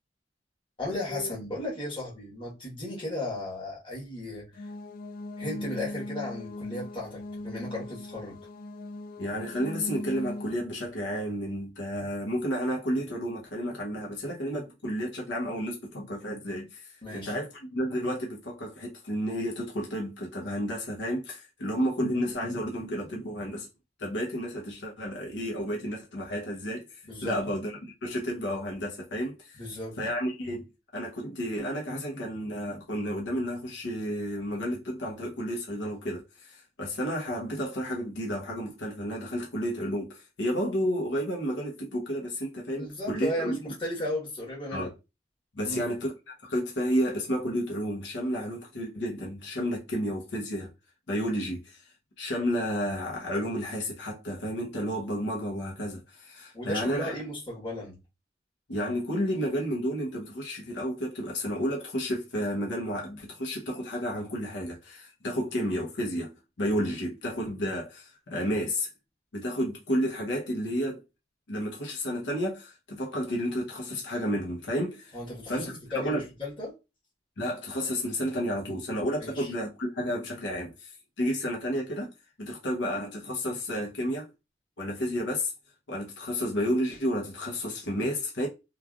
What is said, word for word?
عامل ايه يا حسن؟ بقول لك ايه يا صاحبي، ما تديني كده اي هنت من الاخر كده عن الكليه بتاعتك بما انك قربت تتخرج. يعني خلينا بس نتكلم عن الكليات بشكل عام. انت ممكن انا كلية علوم اكلمك عنها، بس انا اكلمك بالكليات بشكل عام او الناس بتفكر فيها ازاي. انت ماشي. عارف كل الناس دلوقتي بتفكر في حتة ان هي تدخل طب، طب هندسة، فاهم؟ اللي هم كل الناس عايزة اولادهم كده طب وهندسة. طب بقية الناس هتشتغل ايه، او بقية الناس هتبقى حياتها ازاي؟ لا بالظبط. برضه انا مش طب او هندسة، فاهم؟ بالظبط. فيعني انا كنت انا كحسن كان كنا قدامي ان انا اخش مجال الطب عن طريق كلية صيدلة وكده. بس انا حبيت اختار حاجه جديده او حاجه مختلفه، ان انا دخلت كليه علوم. هي برضه قريبه من مجال الطب وكده، بس انت فاهم في بالظبط، كليه هي مش علوم. مختلفه قوي بس قريبه منها. اه. بس يعني امم. الفكره اللي أنا فكرت فيها هي اسمها كليه علوم، شامله علوم كتير جدا، شامله الكيمياء والفيزياء، بيولوجي، شامله علوم الحاسب حتى، فاهم انت اللي هو البرمجه وهكذا. وده فيعني شغلها ايه انا مستقبلا؟ يعني كل مجال من دول انت بتخش في الاول كده، بتبقى سنه اولى بتخش في مجال مع... بتخش بتاخد حاجه عن كل حاجه. بتاخد كيمياء وفيزياء بيولوجي، بتاخد آه، آه، ماس، بتاخد كل الحاجات اللي هي لما تخش سنه تانية تفكر في ان انت تتخصص في حاجه منهم، فاهم؟ هو انت فانت بتتخصص في في سنه تانية مش في اولى تالتة؟ لا تتخصص من سنه تانية على طول. سنه اولى بتاخد ماشي. كل حاجه بشكل عام. تيجي في سنه تانية كده بتختار بقى هتتخصص آه، كيمياء ولا فيزياء بس، ولا تتخصص بيولوجي، ولا تتخصص في ماس، فاهم؟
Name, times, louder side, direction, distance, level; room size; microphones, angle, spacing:
voice 1, 0.8-4.7 5.4-8.4 17.0-17.3 27.0-27.4 29.5-30.0 42.8-44.9 45.6-45.9 56.5-58.0 75.1-76.7 79.2-79.5, left 1 dB, 25° left, 1.3 m, -35 dB
sound 1, 4.5-10.5, left 1 dB, 50° left, 0.4 m, -39 dB
voice 2, 9.2-23.7 24.0-29.6 30.0-30.7 30.9-43.6 44.7-44.9 45.5-50.7 51.1-51.8 52.2-57.1 58.7-68.9 69.3-71.0 71.5-75.2 75.5-76.2 77.4-80.9 81.2-82.1 82.4-84.3 84.8-85.5 85.9-88.5, equal, 80° left, 0.8 m, -31 dB
3.1 x 2.3 x 2.3 m
head